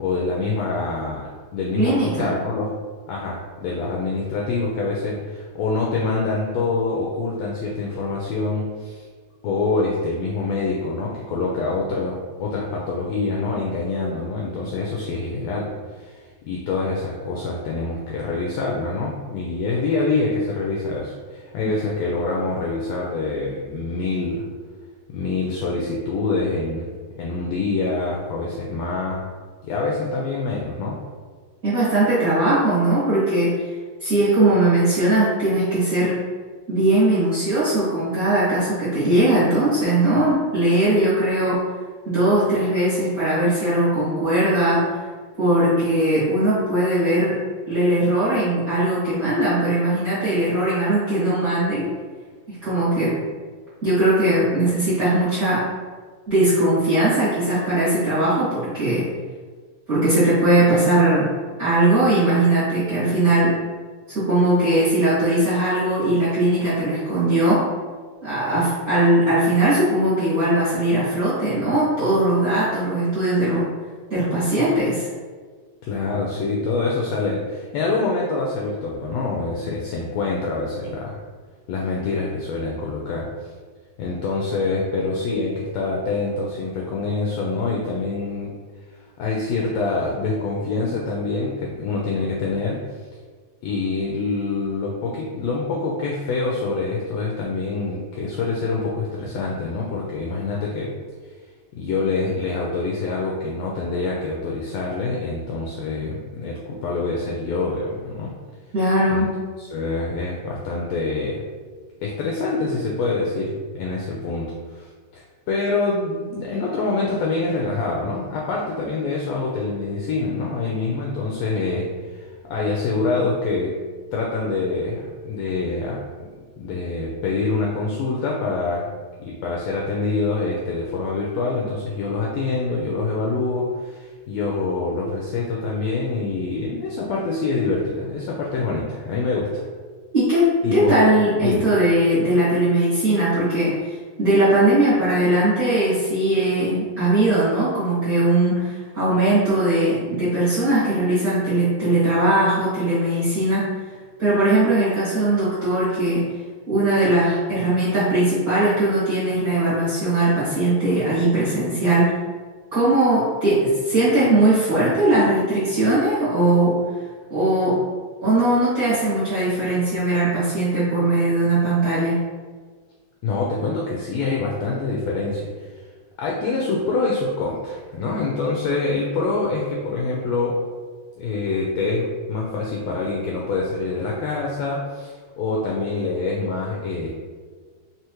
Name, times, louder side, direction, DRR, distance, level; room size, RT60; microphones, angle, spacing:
voice 1, 0.0-2.7 3.1-9.0 9.4-24.5 25.1-26.9 27.2-29.2 29.6-31.0 75.8-81.2 81.7-83.5 84.0-88.5 89.2-92.8 93.6-100.9 101.7-108.3 109.1-109.3 109.6-111.4 112.0-114.9 115.1-123.8 124.1-126.0 126.6-128.9 129.3-139.7 140.6-140.9 141.4-141.7 173.2-175.7 176.2-180.6 181.2-187.1, left 3 dB, 85° left, -3 dB, 1.5 m, -25 dB
voice 2, 1.8-2.3 31.6-33.6 34.0-36.2 36.7-41.6 42.0-45.0 45.4-47.4 47.7-51.9 52.5-53.2 53.8-55.6 56.3-59.1 59.9-61.3 61.6-63.6 64.1-67.6 68.2-73.7 74.1-75.1 108.7-109.3 140.1-153.6 154.2-156.3 156.7-162.1 162.7-166.7 167.3-167.8 168.2-172.2, right 1 dB, 40° right, -12 dB, 1.3 m, -19 dB
4.8 x 3.1 x 2.9 m, 1.5 s
omnidirectional pair, 3.6 m